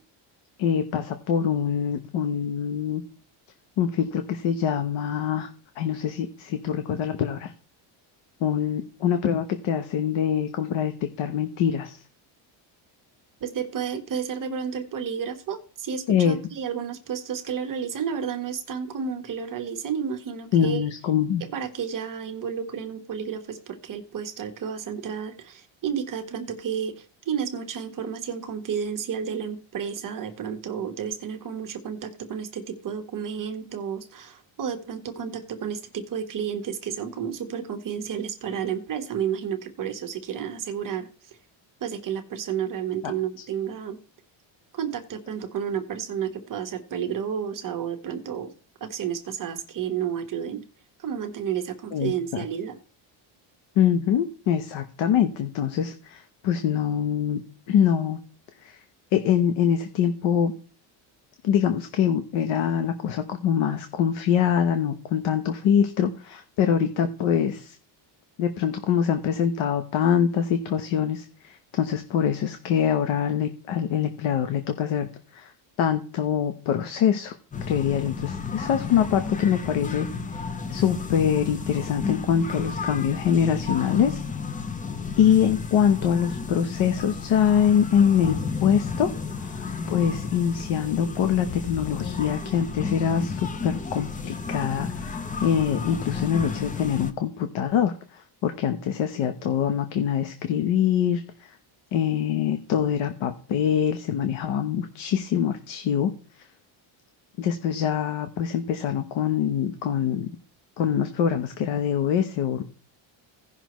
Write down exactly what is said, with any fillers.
eh, pasa por un, un, un filtro que se llama, ay, no sé si, si tú recuerdas la palabra, un- una prueba que te hacen de, como para detectar mentiras. Este puede, puede ser de pronto el polígrafo. Sí, he escuchado Eh, que hay algunos puestos que lo realizan. La verdad no es tan común que lo realicen. Imagino no, no que, es que común. para que ya involucren un polígrafo es porque el puesto al que vas a entrar indica de pronto que tienes mucha información confidencial de la empresa. De pronto debes tener como mucho contacto con este tipo de documentos o de pronto contacto con este tipo de clientes que son como súper confidenciales para la empresa. Me imagino que por eso se quieren asegurar pues de que la persona realmente no Exacto. tenga contacto de pronto con una persona que pueda ser peligrosa o de pronto acciones pasadas que no ayuden como a mantener esa Exacto. confidencialidad. Ujú, exactamente. Entonces, pues no, no, e- en, en ese tiempo, digamos que era la cosa como más confiada, no con tanto filtro, pero ahorita pues de pronto como se han presentado tantas situaciones, entonces por eso es que ahora al, e- al- el empleador le toca hacer tanto proceso, creería yo. Entonces, esa es una parte que me parece súper interesante en cuanto a los cambios generacionales y en cuanto a los procesos ya en, en el puesto, pues iniciando por la tecnología que antes era súper complicada, eh, incluso en el hecho de tener un computador, porque antes se hacía todo a máquina de escribir, eh, todo era papel, se manejaba muchísimo archivo. Después ya pues empezaron con, con, con unos programas que era D O S o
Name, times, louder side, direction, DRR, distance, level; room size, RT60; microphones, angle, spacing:
voice 1, 0.6-3.0 3.8-5.5 5.8-7.5 8.4-12.0 16.1-16.4 20.5-21.4 43.0-43.1 51.9-52.4 53.8-57.4 57.7-58.2 58.6-58.8 59.1-60.5 61.4-67.8 68.4-75.5 75.8-77.3 77.7-84.2 85.2-88.4 88.6-101.5 101.9-106.4 107.4-110.3 110.8-112.6, left 8 dB, 75° left, 8 dB, 1.0 m, -24 dB
voice 2, 13.4-20.8 21.4-41.4 41.8-44.0 44.7-48.5 48.8-50.6 51.0-52.8, right 8 dB, 40° right, 6 dB, 1.1 m, -31 dB
sound 1, 77.5-97.1, left 5 dB, 20° left, 0.5 m, -33 dB
17.0 x 5.9 x 3.1 m, 0.40 s
cardioid pair, 165°, 47 cm